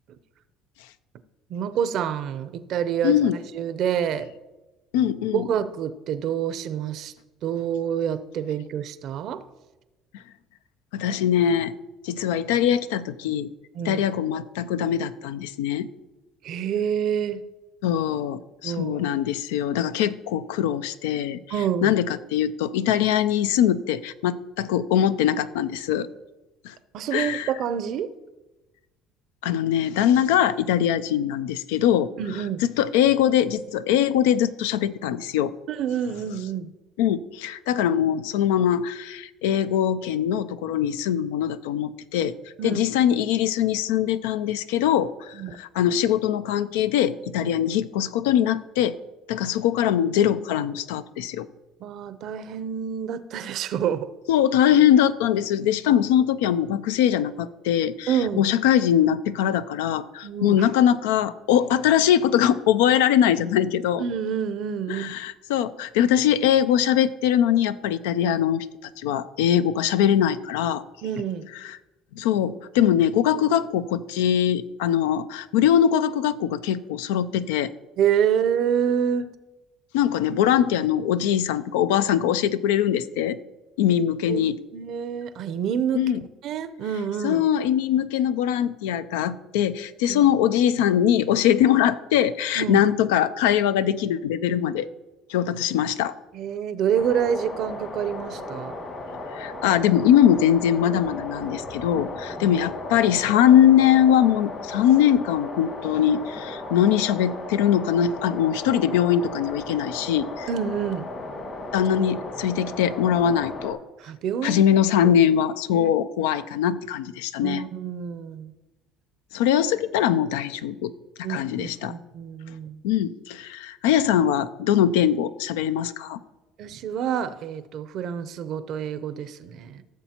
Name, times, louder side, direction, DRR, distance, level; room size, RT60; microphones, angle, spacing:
voice 1, 1.5-3.2 3.5-4.3 5.3-7.1 7.4-9.4 13.7-14.0 16.4-17.4 18.6-19.0 21.5-21.9 26.9-28.1 32.2-32.6 35.7-36.7 42.6-42.8 45.3-45.6 51.8-54.1 58.1-58.5 60.2-60.6 64.0-65.1 71.0-71.5 78.0-79.3 84.3-84.4 84.7-86.0 86.4-87.4 90.1-90.2 92.6-92.8 96.3-98.8 102.4-102.6 110.5-111.0 114.0-114.7 115.7-115.9 117.4-118.5 121.2-122.8 126.6-129.8, right 8 dB, 60° right, 12 dB, 0.6 m, -27 dB
voice 2, 3.0-3.4 4.9-5.5 10.9-11.7 12.0-13.5 13.8-15.9 17.8-21.4 21.8-26.1 26.6-26.7 27.1-27.5 29.4-32.1 32.8-35.5 37.0-42.3 42.6-49.0 49.3-51.5 54.3-64.0 64.9-68.7 69.0-70.8 71.6-71.8 72.1-77.7 79.9-83.4 83.8-84.6 85.9-86.2 87.2-94.9 95.3-96.2 99.3-110.5 111.7-113.8 114.4-117.6 119.3-120.9 121.3-121.9 122.8-126.2, left 10 dB, 85° left, 13 dB, 0.4 m, -22 dB
sound 1, 96.9-113.7, left 2 dB, 50° left, 2.0 m, -36 dB
15.0 x 7.0 x 2.9 m, 1.1 s
supercardioid pair, 80°, 0 cm